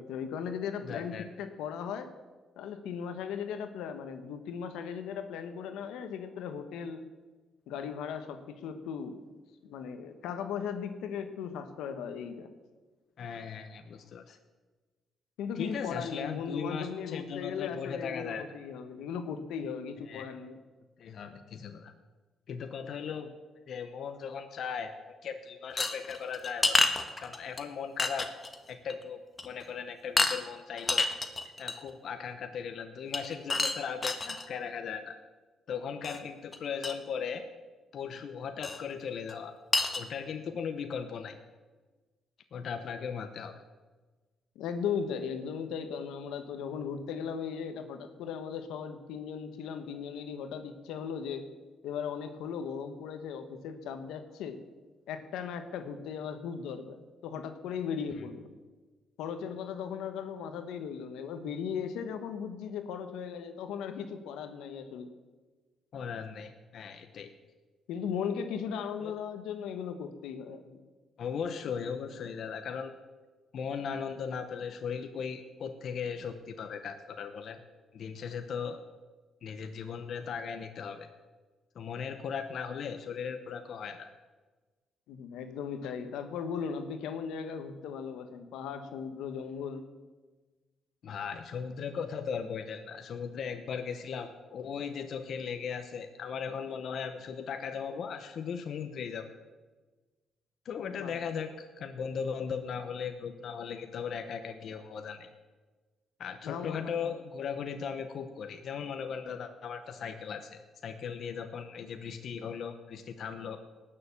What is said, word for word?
তো এই কারণে যদি একটা প্ল্যান দেখেন, ঠিকঠাক করা হয়, তাহলে তিন মাস আগে যদি একটা প্ল্যান, মানে দু তিন মাস আগে যদি একটা প্ল্যান করে নেওয়া যায়, সেক্ষেত্রে হোটেল, গাড়ি ভাড়া সবকিছু একটু মানে টাকা পয়সার দিক থেকে একটু সাশ্রয় হয় এই যা। হ্যাঁ হ্যাঁ হ্যাঁ, বুঝতে পারছি। কিন্তু ঠিক কিছু আছে, করার আসলে নেই, এখন বন্ধু দুই বান্ধব নিয়ে মাসের ঘুরতে জন্য তো গেলে আর বসে আসলে থাকা এগুলো যায় না। হতেই হবে, এগুলো করতেই হবে, কিছু হ্যাঁ, করার নেই। করতেই হবে, কিছু করার নেই। কিন্তু কথা হলো যে মন যখন চায় তখন কি আর দুই মাস অপেক্ষা করা যায় বলেন? কারণ এখন মন খারাপ, একটা গ্রুপ, মনে করেন একটা গ্রুপের মন চাইলো, আহ, খুব আকাঙ্ক্ষা তৈরি হলো, দুই মাসের জন্য তো আর আবেগ আটকায় রাখা যায় না। তখনকার কিন্তু প্রয়োজন পড়ে পরশু হঠাৎ করে চলে যাওয়া, ওটার কিন্তু কোনো বিকল্প নাই, ওটা আপনাকেও মানতে হবে। একদমই তাই, একদমই তাই, কারণ আমরা তো যখন ঘুরতে গেলাম এই যে, এটা হঠাৎ করে আমাদের সবার তিনজন ছিলাম, তিনজনেরই হঠাৎ ইচ্ছা হলো যে এবার অনেক হলো, গরম পড়েছে, অফিসের চাপ যাচ্ছে, একটা না একটা ঘুরতে যাওয়ার খুব দরকার, তো হঠাৎ করেই বেরিয়ে হুম। পড়লাম। খরচের কথা তখন আর কারোর মাথাতেই রইলো না, এবার বেরিয়ে এসে যখন বুঝছি যে খরচ হয়ে গেছে, তখন আর কিছু করার নাই আসলে। করার নেই, হ্যাঁ এটাই। কিন্তু মনকে কিছুটা আনন্দ দেওয়ার জন্য এগুলো করতেই হয় আর কি। অবশ্যই অবশ্যই দাদা, কারণ মন আনন্দ না পেলে শরীর কই থেকে শক্তি পাবে কাজ করার বলেন? দিন শেষে তো নিজের জীবনরে তো আগায় নিতে হবে। তো মনের খোরাক না হলে শরীরের খোরাকও হয় না। হুম, একদমই তাই। তারপর বলুন, আপনি কেমন জায়গা ঘুরতে ভালোবাসেন, পাহাড়, সমুদ্র, জঙ্গল? ভাই সমুদ্রের কথা তো আর বললেন না, সমুদ্রে একবার গেছিলাম, ওই যে চোখে লেগে আছে। আমার এখন মনে হয় আমি শুধু টাকা জমাবো আর শুধু সমুদ্রেই যাব। তো ওটা বাহ। দেখা যাক, কারণ বন্ধু বান্ধব না হলে, গ্রুপ না হলে কিন্তু আবার একা একা গিয়ে মজা নেই। আর আমার ছোটখাটো ঘোরাঘুরি তো আমি খুব করি, যেমন মনে করেন দাদা আমার একটা সাইকেল আছে, সাইকেল দিয়ে যখন এই যে বৃষ্টি হলো, বৃষ্টি থামলো,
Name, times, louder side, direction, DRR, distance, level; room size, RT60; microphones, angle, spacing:
voice 1, 0.0-2.1 2.6-7.1 7.7-9.2 9.6-12.5 15.4-20.6 44.5-51.4 51.8-54.6 55.1-58.5 59.2-65.1 67.9-70.8 85.1-89.9 101.0-101.2 106.4-107.1, left 7 dB, 90° left, 8 dB, 1.2 m, -37 dB
voice 2, 0.8-1.2 13.2-14.4 15.5-18.4 20.1-20.2 21.0-21.9 22.5-23.4 23.7-26.9 27.2-28.3 28.7-31.3 31.6-35.2 35.7-37.5 37.9-39.5 39.9-41.4 42.5-43.6 65.9-67.3 69.0-69.1 71.2-72.9 73.5-77.6 77.9-78.8 79.4-81.1 81.7-84.1 91.0-99.3 100.6-105.3 106.2-113.6, left 6 dB, 65° left, 8 dB, 0.9 m, -38 dB
sound 1, 25.8-27.6 28.0-28.6 28.9-29.0 29.4-29.6 30.2-30.4 30.8-31.9 33.1-34.4 36.0-36.2 36.5-36.6 36.8-36.9 38.6-38.8 39.3-39.4 39.7-40.0, left 3 dB, 25° left, 1.3 m, -29 dB
18.5 x 6.9 x 7.1 m, 1.3 s
cardioid pair, 90°, 0 cm